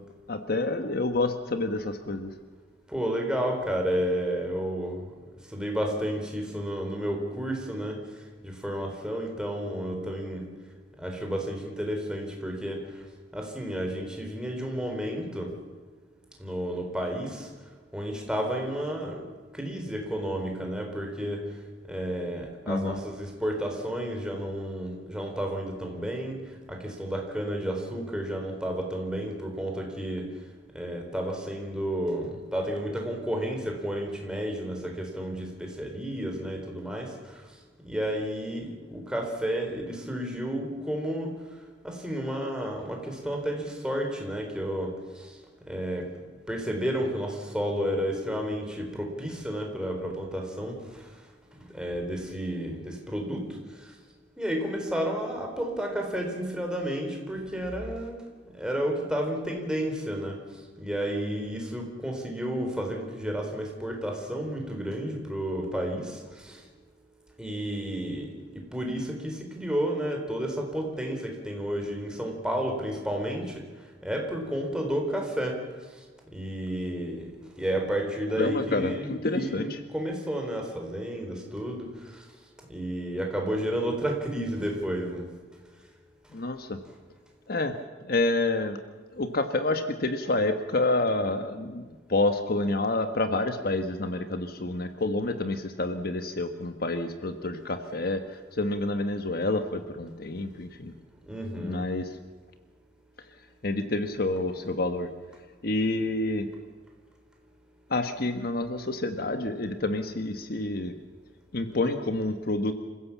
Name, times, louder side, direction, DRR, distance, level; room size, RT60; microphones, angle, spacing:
voice 1, 0.3-2.3 22.7-23.0 78.4-79.8 86.3-86.8 87.5-87.7 88.0-88.8 89.1-91.8 92.1-100.9 101.6-102.1 103.6-105.1 105.6-106.5 107.9-110.9 111.5-112.7, left 2 dB, 55° left, 8 dB, 1.3 m, -28 dB
voice 2, 2.9-5.0 5.5-8.0 8.4-10.5 11.0-12.8 13.3-15.5 16.4-17.5 17.9-19.2 19.5-21.4 21.8-26.4 26.7-30.3 30.7-37.4 37.8-41.3 41.8-45.3 45.7-46.1 46.5-51.0 51.6-53.4 53.8-53.9 54.4-58.3 58.5-60.4 60.8-66.6 67.4-73.6 74.0-75.6 76.3-77.3 77.6-82.2 82.7-85.3 101.3-101.8, equal, 5° right, 1 dB, 4.1 m, -31 dB
27.5 x 16.0 x 7.3 m, 1.4 s
head